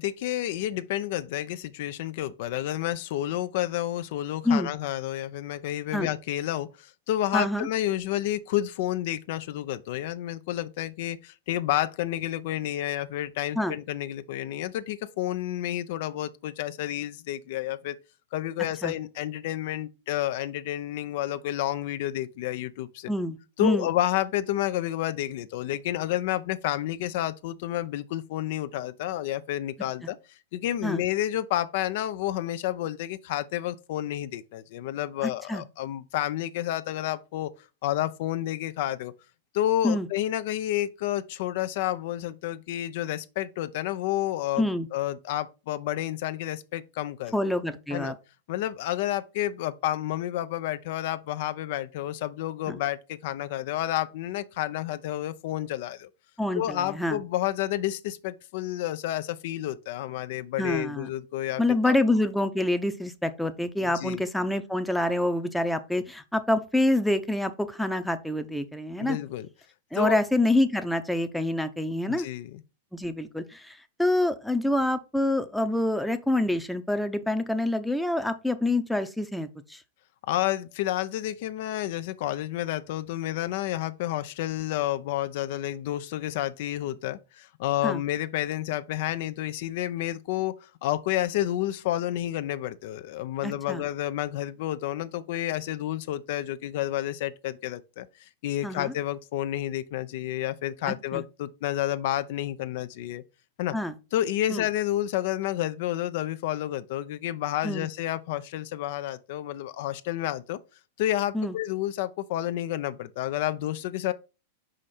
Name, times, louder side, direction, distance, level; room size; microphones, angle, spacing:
voice 1, 0.0-18.0 18.3-23.1 23.6-30.2 30.5-37.5 37.8-39.1 39.5-47.3 47.9-48.1 48.5-56.1 56.5-61.9 63.8-64.2 69.0-69.5 69.9-70.2 72.1-72.5 80.3-103.2 103.6-103.8 104.1-110.6 111.0-114.1, left 13 dB, 60° left, 0.5 m, -30 dB
voice 2, 7.3-7.7 13.6-13.8 18.8-18.9 23.1-23.9 30.8-31.0 35.2-35.6 39.8-40.1 44.6-44.9 47.3-48.1 52.7-52.8 56.4-57.2 60.6-61.1 61.6-69.2 69.9-72.3 72.9-79.8 87.8-88.0 93.4-93.8 98.6-98.9 100.8-101.2 103.7-103.9 104.5-104.6 107.6-107.9 111.3-111.5, left 1 dB, ahead, 0.7 m, -26 dB
5.2 x 5.0 x 4.2 m
hypercardioid pair, 110°, 0 cm